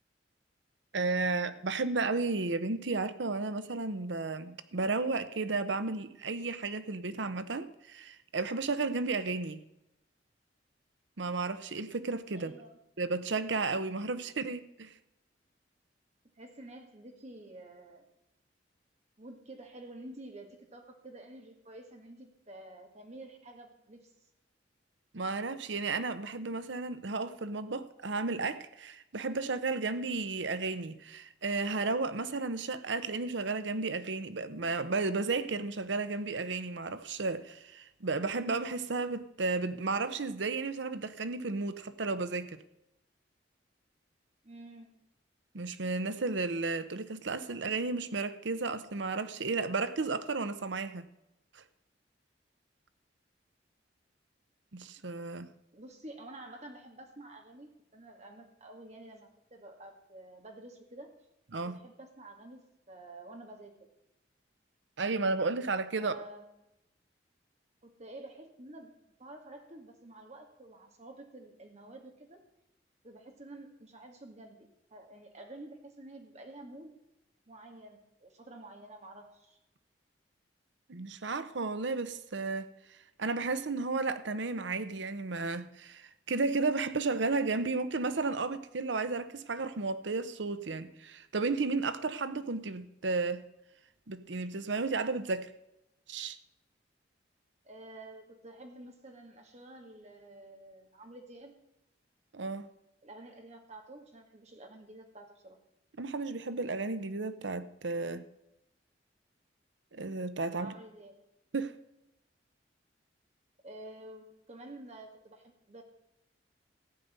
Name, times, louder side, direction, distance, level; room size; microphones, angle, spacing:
voice 1, 0.9-9.6 11.2-12.5 13.0-14.9 25.1-42.6 45.5-51.1 51.5-51.6 54.7-55.5 61.5-61.8 65.0-66.1 80.9-93.4 94.1-95.5 96.1-96.4 102.3-102.6 106.0-108.2 109.9-110.7 111.5-111.8, right 3 dB, 75° right, 0.8 m, -33 dB
voice 2, 12.3-12.8 14.1-14.2 16.4-18.0 19.2-24.1 44.4-45.0 55.7-61.1 61.6-63.8 66.0-66.4 67.8-72.4 73.0-77.0 77.5-79.6 97.6-101.5 103.0-105.6 110.6-111.2 113.6-115.8, right 1 dB, 40° right, 2.2 m, -50 dB
15.0 x 5.4 x 9.4 m
head